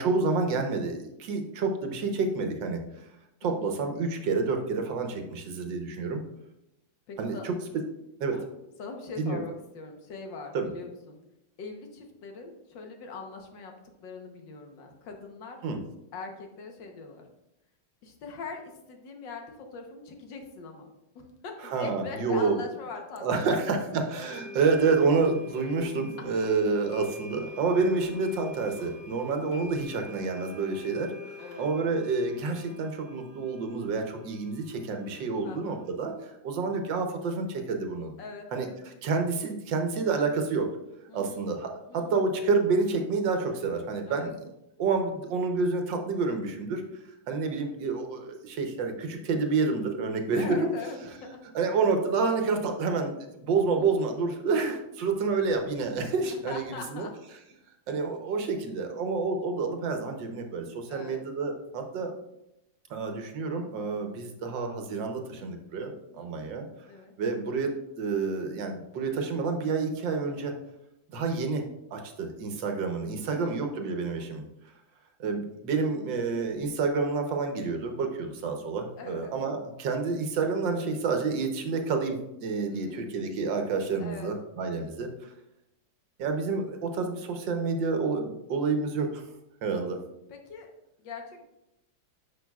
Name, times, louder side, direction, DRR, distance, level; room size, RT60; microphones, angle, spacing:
voice 1, 0.0-2.8 3.4-6.2 7.2-7.5 8.2-8.4 9.2-9.4 10.5-10.7 15.6-15.8 21.6-22.6 23.2-38.1 38.5-38.7 39.0-40.7 41.1-44.3 44.8-46.8 47.3-50.7 51.5-57.1 57.9-62.1 62.9-66.7 67.2-70.5 71.1-71.6 71.9-74.4 75.2-85.3 86.2-89.2 89.6-90.0, right 4 dB, 75° right, 4 dB, 1.5 m, -29 dB
voice 2, 3.4-3.8 7.1-7.5 8.3-8.5 8.8-11.2 11.6-13.8 14.0-15.7 16.1-17.3 18.0-20.9 21.2-24.0 29.8-30.2 31.4-31.7 35.4-35.9 38.2-38.8 41.1-41.5 41.9-42.2 44.1-44.3 50.3-51.4 53.7-54.2 56.3-57.1 57.5-57.6 60.9-61.3 66.2-66.6 66.9-67.1 73.2-73.6 79.0-79.3 82.7-83.1 84.0-84.3 84.6-84.9 89.6-90.0 90.3-90.7 91.0-91.4, left 4 dB, 75° left, 3 dB, 1.7 m, -42 dB
sound 1, 23.3-23.4 24.3-35.9, left 4 dB, 40° left, 1.7 m, -47 dB
10.5 x 5.7 x 2.3 m, 0.87 s
omnidirectional pair, 2.1 m